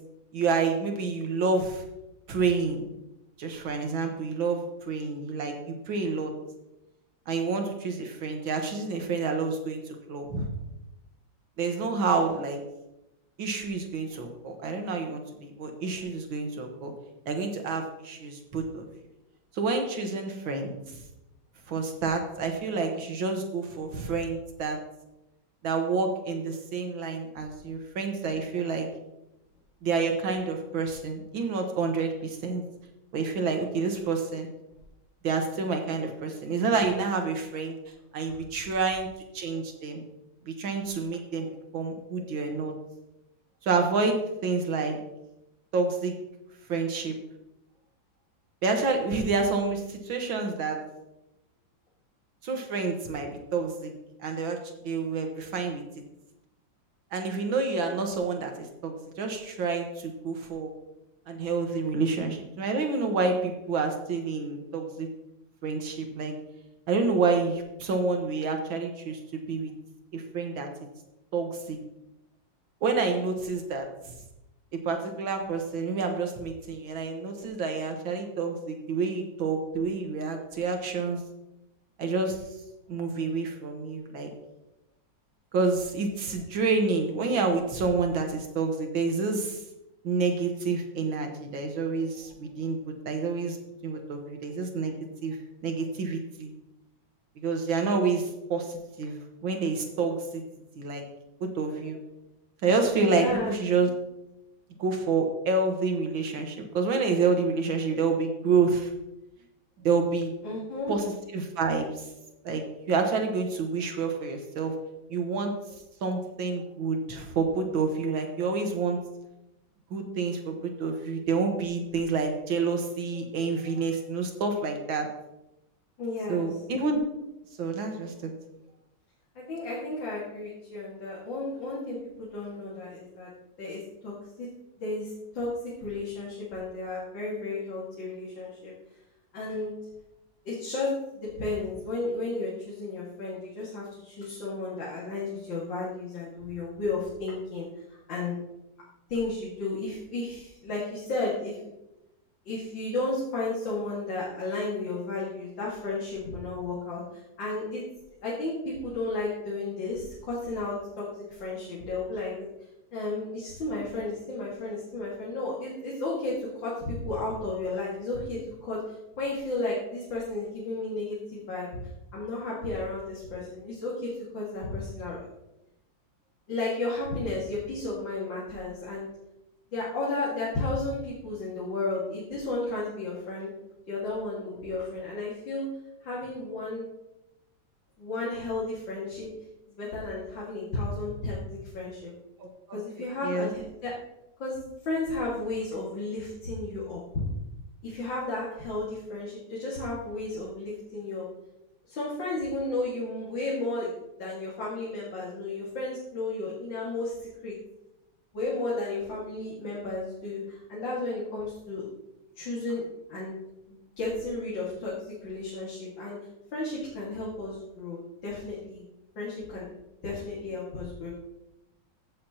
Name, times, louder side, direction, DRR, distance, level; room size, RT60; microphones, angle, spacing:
voice 1, 0.3-1.8 2.3-2.8 3.4-6.3 7.3-9.8 10.1-10.5 11.6-12.6 13.4-16.9 17.3-18.9 19.5-21.0 21.7-24.8 25.6-28.9 29.8-32.6 33.1-34.5 35.2-37.8 38.1-39.1 39.3-40.0 40.5-42.7 43.6-45.0 45.7-46.2 46.7-47.2 48.6-50.8 52.4-53.9 54.2-54.6 54.8-55.8 57.1-60.7 61.3-65.1 65.6-66.4 66.9-69.7 70.1-70.7 71.3-71.8 72.8-73.9 74.9-81.2 82.0-82.4 82.9-84.3 85.5-89.6 90.0-92.8 93.1-93.6 93.8-94.9 95.2-96.5 97.4-99.2 99.4-100.4 100.8-101.0 101.4-102.0 102.6-103.9 104.8-108.9 109.8-110.3 110.9-112.1 112.4-114.7 115.1-119.0 119.9-125.1 126.3-127.0 127.6-128.3 192.4-192.8 193.2-193.5, right 4 dB, 90° right, 4 dB, 2.1 m, -28 dB
voice 2, 103.0-103.5 110.4-110.9 126.0-126.5 129.4-133.3 133.6-134.5 134.8-138.7 139.3-139.7 140.4-147.7 148.1-148.4 149.1-151.6 152.5-157.8 158.2-162.5 162.9-171.7 172.1-175.3 176.5-179.1 179.7-183.5 183.9-185.7 186.0-186.8 188.0-189.3 189.8-192.1 192.7-193.9 194.4-197.2 197.8-201.2 201.9-207.5 208.3-211.8 212.4-212.8 213.1-213.4 213.7-216.2 216.5-218.8 219.2-219.7 220.0-221.1, left 2 dB, 75° left, -6 dB, 2.8 m, -33 dB
15.0 x 7.8 x 2.9 m, 0.91 s
omnidirectional pair, 2.1 m